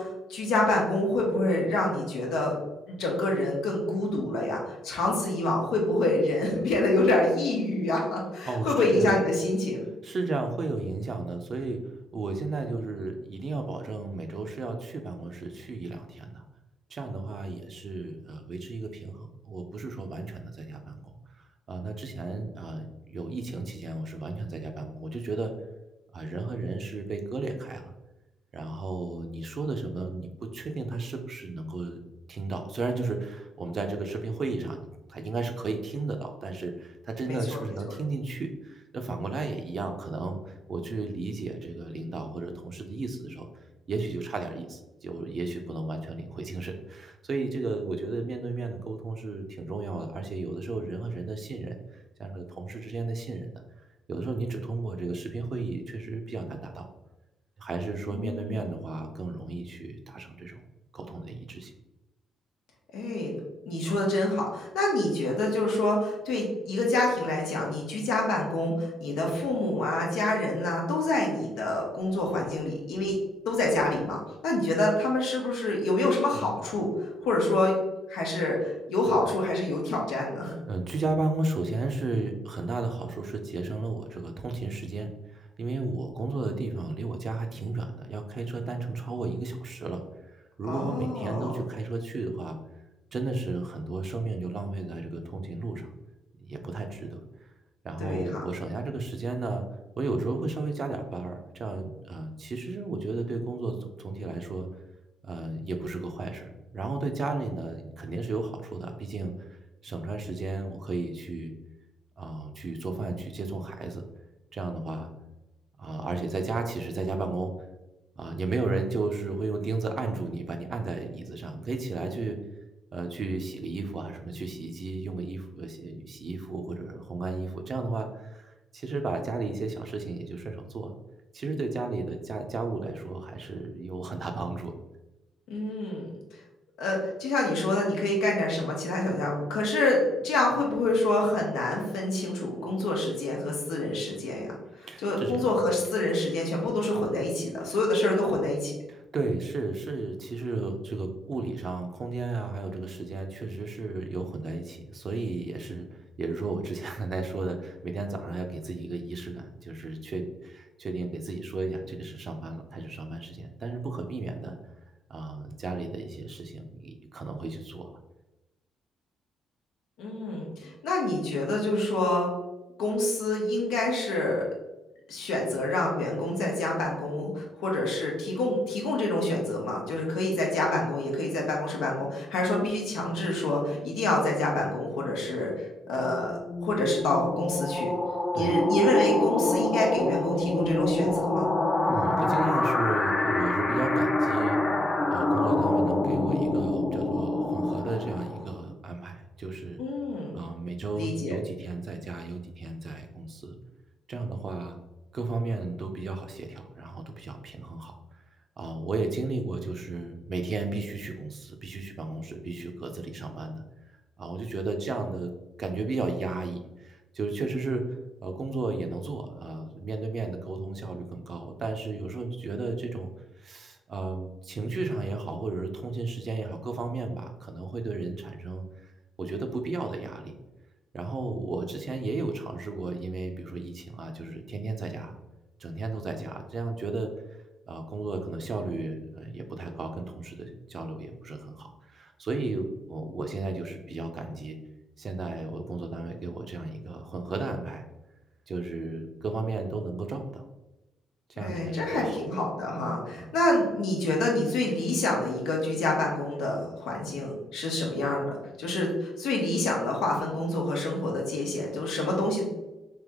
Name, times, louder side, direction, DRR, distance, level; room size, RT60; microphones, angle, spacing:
voice 1, 0.0-2.6 2.9-9.9 37.3-37.6 58.1-58.7 62.9-63.4 63.7-73.1 73.4-74.2 74.4-77.8 78.1-80.5 90.7-91.6 98.0-98.4 135.5-136.1 136.8-144.5 145.0-148.7 170.0-172.3 172.8-174.4 175.1-187.9 188.3-191.5 199.8-200.4 200.9-201.3 251.4-262.5, left 2 dB, 90° left, -1 dB, 0.9 m, -27 dB
voice 2, 8.4-9.2 10.0-16.4 16.9-25.5 26.1-27.9 28.5-32.0 32.3-43.5 43.9-53.5 54.1-56.9 57.6-60.6 60.9-61.7 80.7-92.6 93.1-95.9 96.4-97.2 97.8-99.7 100.0-104.7 105.2-111.5 112.2-114.0 114.5-115.1 115.8-117.5 118.2-122.4 122.9-130.9 131.3-134.8 144.8-145.5 147.7-147.8 148.9-164.6 165.1-167.9 188.3-188.6 191.9-194.6 195.1-199.8 200.3-203.5 204.1-204.7 205.1-208.2 208.6-213.6 214.2-215.3 215.6-223.1 223.4-228.9 229.2-230.3 230.9-235.2 235.6-237.1 237.7-244.6 245.0-247.8 248.5-250.4 251.3-252.2 253.2-253.3, right 3 dB, 50° right, 6 dB, 0.6 m, -34 dB
sound 1, 186.0-198.6, left 2 dB, 30° left, 0.5 m, -26 dB
3.4 x 2.9 x 3.6 m, 1.0 s
cardioid pair, 90°, 0 cm